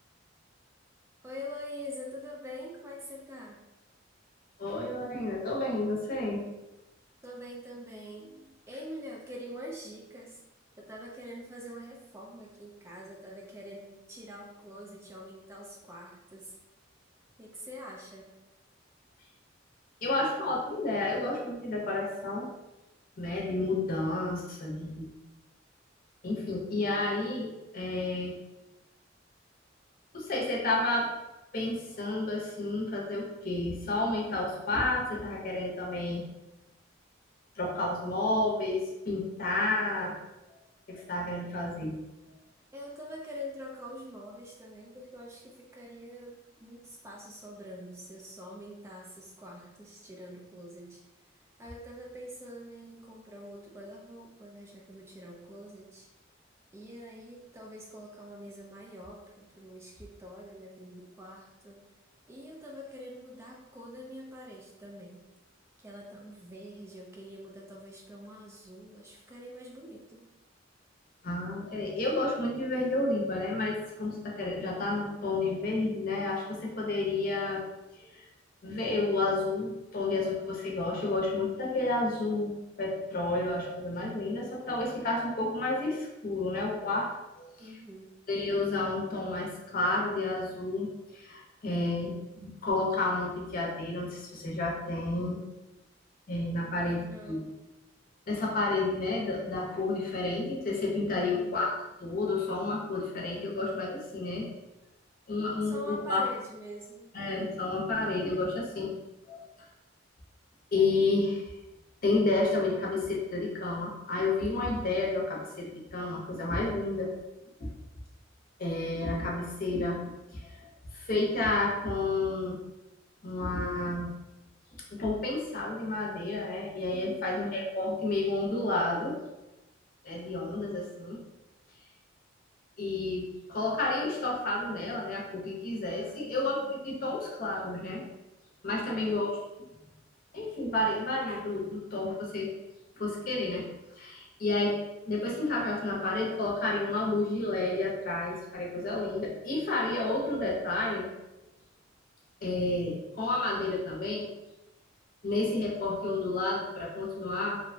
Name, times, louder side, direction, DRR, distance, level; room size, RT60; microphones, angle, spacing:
voice 1, 1.2-3.6 7.2-10.4 10.8-16.5 17.4-18.3 42.7-51.0 51.6-56.1 56.7-61.8 62.3-65.2 65.8-70.2 87.6-88.1 96.5-97.5 101.1-101.6 105.6-107.1 126.9-127.4 136.0-136.8 138.7-139.1, equal, 15° right, -2 dB, 0.3 m, -45 dB
voice 2, 4.6-6.4 20.0-22.5 23.2-25.1 26.2-28.4 30.1-31.1 31.5-36.2 37.6-40.1 40.9-41.9 71.2-77.6 78.0-78.3 78.6-87.7 88.3-95.4 96.3-97.4 98.3-101.7 102.0-104.5 105.3-106.2 107.1-108.9 109.3-109.5 110.7-111.4 112.0-117.1 117.6-117.7 118.6-120.0 120.3-122.6 123.2-124.1 124.9-129.2 130.0-131.2 132.8-138.0 138.6-139.3 140.3-142.5 143.0-143.6 143.9-144.8 145.1-151.1 152.4-154.3 155.2-157.6, left 2 dB, 50° left, -3 dB, 0.6 m, -31 dB
2.8 x 2.1 x 2.6 m, 1.0 s
head